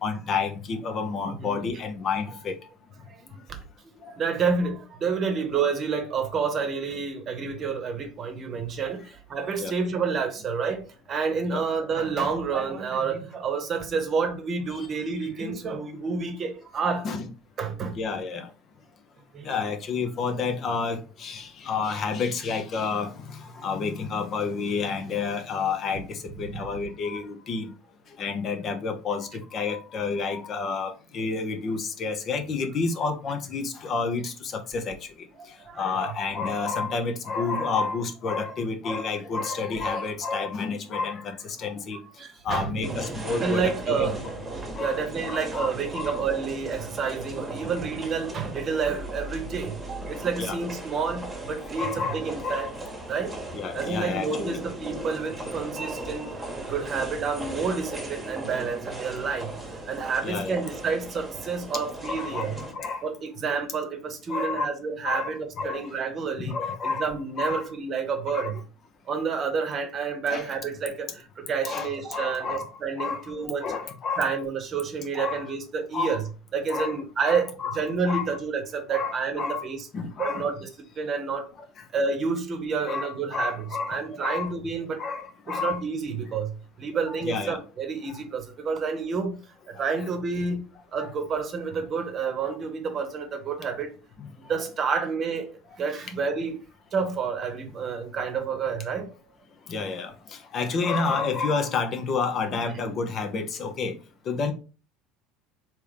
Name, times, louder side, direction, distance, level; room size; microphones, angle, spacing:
voice 1, 0.0-2.6 4.0-4.2 9.6-9.7 11.5-11.6 14.7-14.9 17.0-17.3 17.9-18.5 19.4-27.7 28.2-35.0 35.8-42.0 42.4-44.2 44.7-46.2 50.4-50.6 51.8-52.7 53.5-54.6 60.2-60.6 62.0-63.1 64.3-64.7 65.0-65.3 65.6-65.9 66.4-67.7 68.3-68.5 70.3-70.5 71.6-72.7 73.0-73.3 73.6-74.3 75.1-75.5 75.9-76.2 76.7-77.8 78.0-78.4 78.9-79.6 79.9-80.5 81.6-81.7 82.8-84.5 85.0-85.8 87.0-87.6 94.2-94.3 99.7-103.9 104.3-104.5, left 4 dB, 40° left, 0.7 m, -30 dB
voice 2, 1.2-1.6 3.1-3.4 4.1-17.1 17.6-18.0 19.3-19.5 26.5-26.7 35.4-36.1 42.2-42.9 43.4-44.2 44.8-52.7 53.1-53.3 53.7-56.4 56.7-59.5 59.8-62.5 63.0-66.5 66.8-68.5 69.1-73.7 74.2-76.2 76.5-79.9 80.2-80.7 81.0-81.5 81.9-85.0 85.5-89.4 89.7-93.9 94.5-96.6 96.9-99.1, right 5 dB, 40° right, 0.9 m, -29 dB
sound 1, 42.8-62.7, right 2 dB, 20° right, 1.2 m, -37 dB
3.5 x 2.9 x 3.3 m
hypercardioid pair, 70°, 0 cm